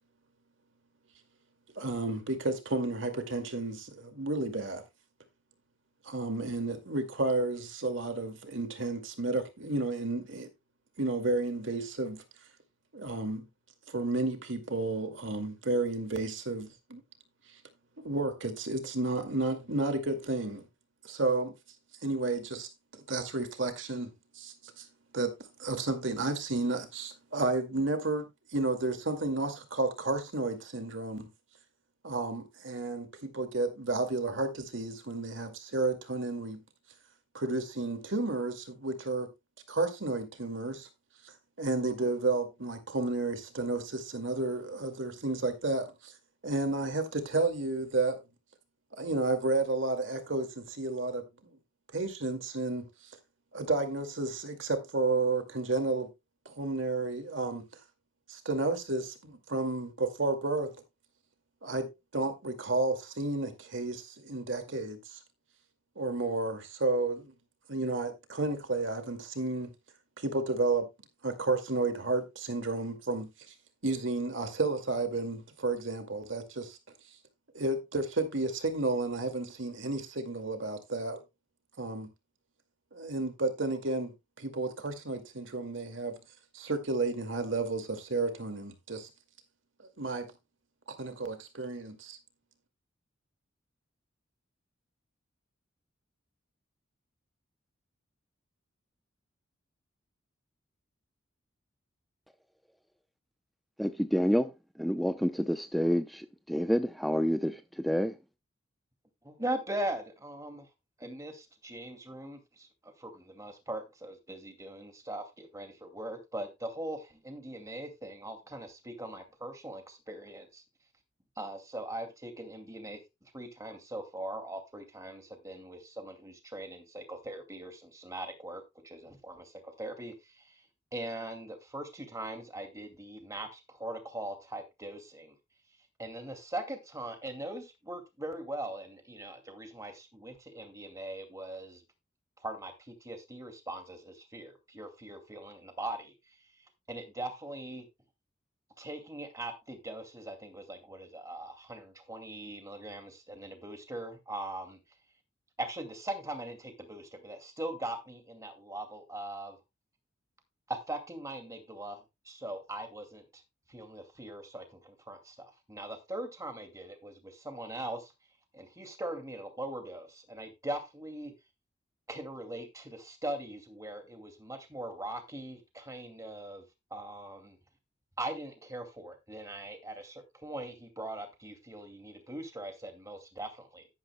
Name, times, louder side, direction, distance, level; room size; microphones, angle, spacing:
voice 1, 1.8-4.8 6.0-10.5 11.0-12.2 12.9-13.5 13.9-17.0 18.0-20.6 21.0-21.5 22.0-24.9 25.1-25.3 25.6-28.3 28.5-31.3 32.0-36.6 37.3-39.3 39.7-40.9 41.6-46.1 46.4-48.2 49.0-51.6 51.9-53.2 53.5-56.1 56.5-57.7 58.3-60.8 61.6-65.2 66.0-67.3 67.7-69.7 70.2-70.9 71.2-73.3 73.8-76.8 77.5-81.2 81.8-82.1 82.9-84.1 84.4-86.2 86.5-89.1 90.0-90.3 91.0-92.2, right 2 dB, 65° right, 2.2 m, -32 dB
voice 2, 103.8-104.5 104.8-108.1, equal, ahead, 0.6 m, -28 dB
voice 3, 109.2-110.7 111.0-120.6 121.4-123.0 123.3-130.7 130.9-135.3 136.0-141.8 142.4-146.1 146.9-147.9 148.8-154.8 155.6-159.6 160.7-163.4 163.7-168.1 168.5-171.3 172.1-176.6 176.9-177.6 178.2-183.9, right 1 dB, 15° right, 2.3 m, -41 dB
12.0 x 11.5 x 2.2 m
head